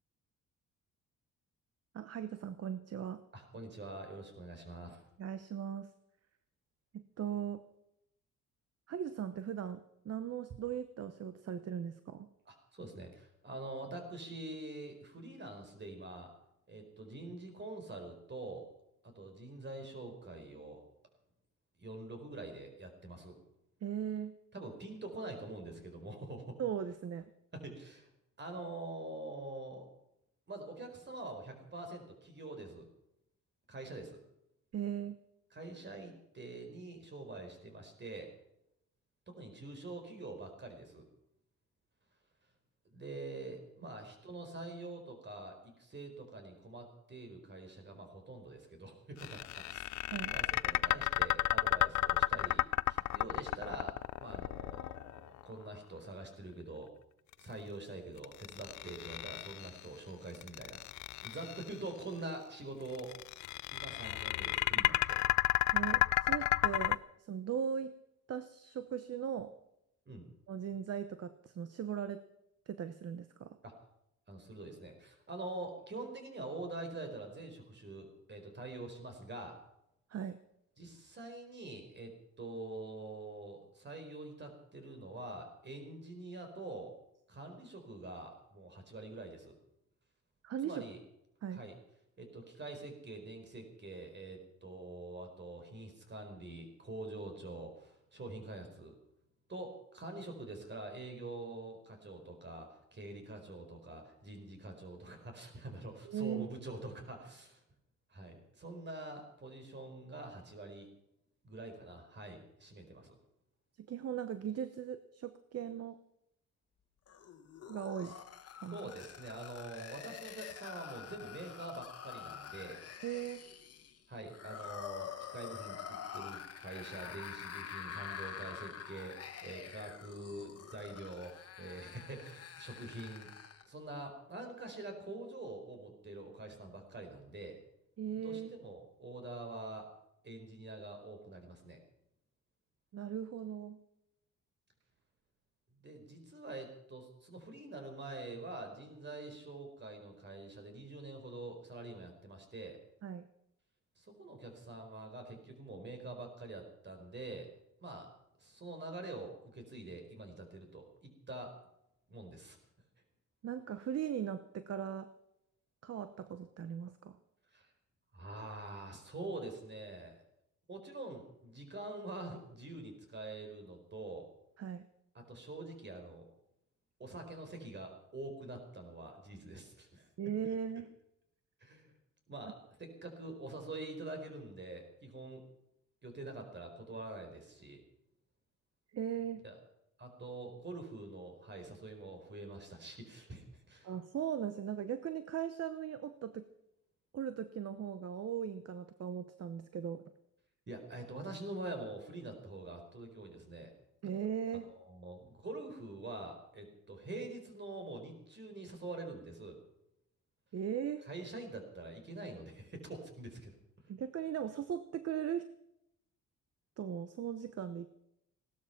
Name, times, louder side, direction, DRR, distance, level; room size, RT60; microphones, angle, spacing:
voice 1, 1.9-3.2 5.2-5.9 6.9-7.6 8.9-9.8 10.0-12.3 23.8-24.4 26.6-27.3 34.7-35.2 50.1-50.3 65.7-67.0 67.3-67.9 68.3-69.5 70.5-72.2 72.7-73.6 80.1-80.4 90.4-90.8 91.4-91.6 106.0-106.5 113.8-116.0 117.7-118.2 118.6-118.8 123.0-123.4 138.0-138.5 142.9-143.8 153.0-153.3 163.4-165.1 165.8-167.2 174.6-174.9 180.2-180.9 188.9-189.4 193.8-196.5 197.1-200.0 204.0-204.7 210.5-211.0 213.9-215.5 216.8-217.9, right 9 dB, 55° right, 12 dB, 1.0 m, -38 dB
voice 2, 3.3-5.0 12.5-16.3 16.7-18.6 19.0-20.8 21.8-23.4 24.5-26.5 27.5-28.1 28.4-29.9 30.5-32.9 33.7-34.2 35.5-38.3 39.3-41.1 42.8-49.8 50.3-56.9 57.4-60.8 61.2-63.1 63.7-65.2 70.1-70.3 73.6-73.7 74.3-79.6 80.8-86.9 87.3-89.5 90.6-91.0 91.5-91.8 92.2-98.9 99.5-107.6 108.1-110.9 111.4-113.2 118.0-118.2 118.7-122.8 124.1-133.3 133.6-137.6 138.1-139.9 140.2-141.8 145.8-152.8 154.0-157.5 157.8-158.1 158.4-161.5 162.1-162.6 167.5-167.7 168.1-170.2 170.7-174.3 175.1-176.3 177.0-180.1 180.5-180.6 181.6-181.9 182.3-185.4 186.0-187.8 189.4-189.6 190.0-193.9 200.7-203.7 204.6-209.6 211.1-213.5, right 2 dB, 35° right, 6 dB, 4.5 m, -46 dB
sound 1, 49.2-55.4 58.2-59.8 60.3-61.7 62.9-67.0, left 16 dB, 70° left, 0.5 m, -32 dB
sound 2, 117.1-133.7, left 9 dB, 55° left, 1.5 m, -47 dB
17.0 x 12.5 x 5.9 m, 0.80 s
cardioid pair, 90°, 30 cm